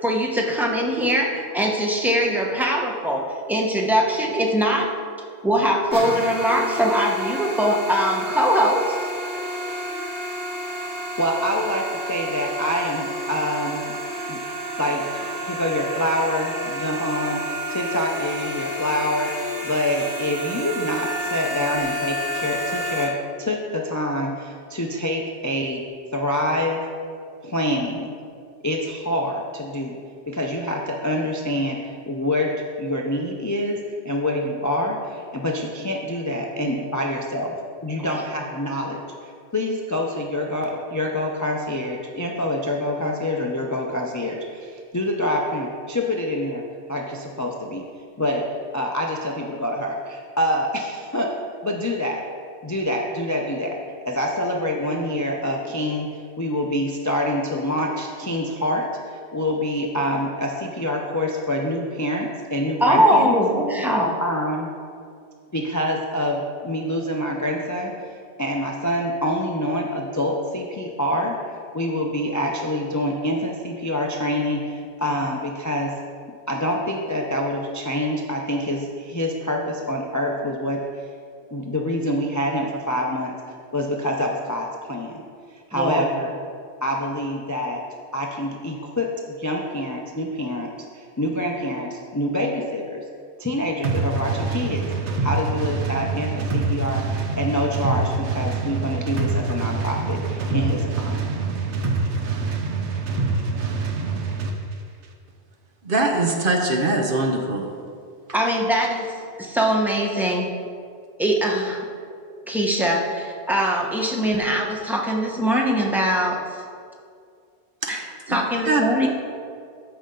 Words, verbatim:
for you to come in here and to share your powerful introduction. If not, we'll have closing remarks from our beautiful um, co-host. Well, I would like to say that I am, um, like, pick up your flower, jump on TikTok and use your flower. But if you've not sat down and take care, took, care, took the time to take a Thrive plan, it's hard to do because you have to understand what your need is and where you are, but you can't do that and by yourself. You don't have knowledge. Please go to Your Goal, Your Goal Concierge, info at Your Goal Concierge or Your Goal Concierge. Do the Thrive plan. She'll put it in there like you're supposed to be. But uh, I just tell people to go to her. Uh, but do that, do that, do that, do that. As I celebrate one year of King, we will be starting to launch King's Heart. Will be um, a C P R course for new parents and new grandparents. Oh, wow. Um, because of me losing my grandson and my son only knowing adult C P R, we will be actually doing infant C P R training um, because I don't think that that would have changed. I think his his purpose on earth was what the reason we had him for five months was because that was God's plan. However, I believe that I can equip young parents, new parents, new grandparents, new babysitters, teenagers that are watching kids, how to do it at infant C P R at no charge because we're going to do this as a nonprofit in his honor. That is touching. That is wonderful. I mean, that is so amazing. Uh, Keisha, um, Ishamin and I was talking this morning about, talking this morning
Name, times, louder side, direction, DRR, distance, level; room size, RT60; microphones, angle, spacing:
voice 1, 0.0-4.9 5.4-8.9 37.3-37.4 62.8-64.2 85.7-86.0 108.3-109.1 109.4-110.5 111.2-111.9 112.5-116.4 117.9-119.1, equal, ahead, -1 dB, 1.0 m, -21 dB
sound 1, 5.9-23.0, equal, 35° right, 2.0 m, -30 dB
voice 2, 11.2-13.9 14.3-14.4 14.8-15.0 15.4-23.1 23.4-25.8 26.1-26.8 27.4-28.1 28.6-30.0 30.3-32.5 32.8-33.8 34.0-37.5 37.8-46.6 46.9-47.8 48.2-48.4 48.7-51.3 51.6-52.2 52.6-53.8 54.0-56.1 56.4-63.3 64.2-64.7 65.5-71.3 71.7-75.9 76.5-80.8 81.5-83.3 83.7-85.2 85.7-86.4 86.8-87.8 88.1-89.1 89.4-93.0 93.4-101.3, left 1 dB, 20° left, 0 dB, 0.5 m, -26 dB
Danskanaal (Ritme), 93.8-104.6, right 3 dB, 90° right, 1.2 m, -25 dB
voice 3, 105.9-107.6 117.8-117.9 118.7-118.8, right 2 dB, 55° right, 2 dB, 1.0 m, -21 dB
13.5 x 5.6 x 3.8 m, 2.3 s
omnidirectional pair, 1.1 m